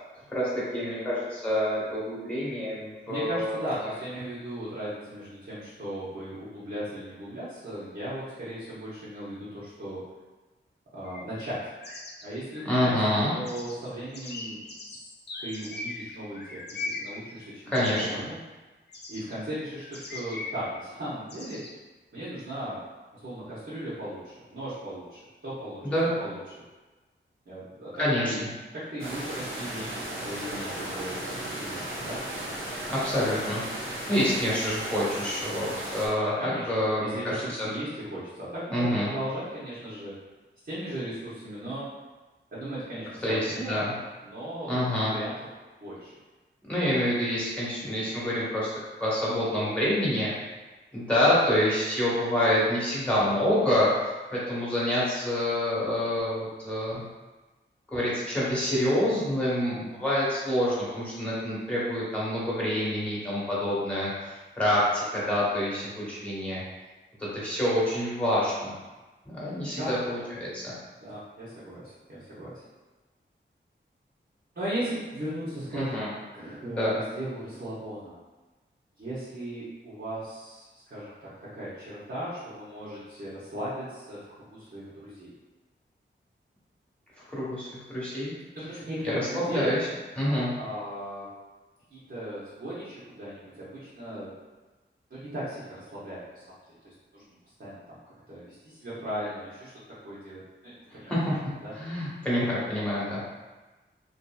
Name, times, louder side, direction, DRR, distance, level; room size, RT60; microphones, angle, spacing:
voice 1, 0.3-3.6 12.6-13.3 17.7-18.1 25.8-26.1 28.0-28.5 32.9-37.7 38.7-39.1 43.2-43.9 44.7-45.1 46.7-48.7 49.0-50.3 50.9-57.0 57.9-66.6 67.2-68.7 69.2-70.7 75.7-76.1 76.6-76.9 87.3-88.3 89.0-89.8 90.2-90.5 101.1-101.4 101.7-103.2, left 1 dB, 5° left, -8 dB, 1.1 m, -27 dB
voice 2, 3.1-10.0 10.9-11.6 12.2-12.9 13.3-14.6 15.4-18.4 19.1-21.6 22.1-22.8 23.2-25.8 26.2-26.5 27.5-27.9 28.2-28.4 28.7-32.2 36.4-36.7 37.0-40.1 40.6-41.9 42.5-43.8 44.2-44.8 45.0-45.5 45.8-46.1 69.8-70.0 71.0-72.6 74.5-78.1 79.0-85.3 88.5-89.8 90.5-91.3 91.9-94.3 95.1-97.2 97.6-98.0 98.3-99.7 100.0-101.1 101.6-101.7, right 1 dB, 55° right, -11 dB, 0.9 m, -37 dB
sound 1, 11.0-11.2 11.5-12.7 13.4-18.2 18.9-19.4 19.8-20.6 21.3-21.7, left 3 dB, 55° left, 0.4 m, -39 dB
sound 2, 29.0-36.1, right 1 dB, 90° right, 0.6 m, -35 dB
2.7 x 2.5 x 2.2 m, 1.2 s
wide cardioid pair, 70°, 20 cm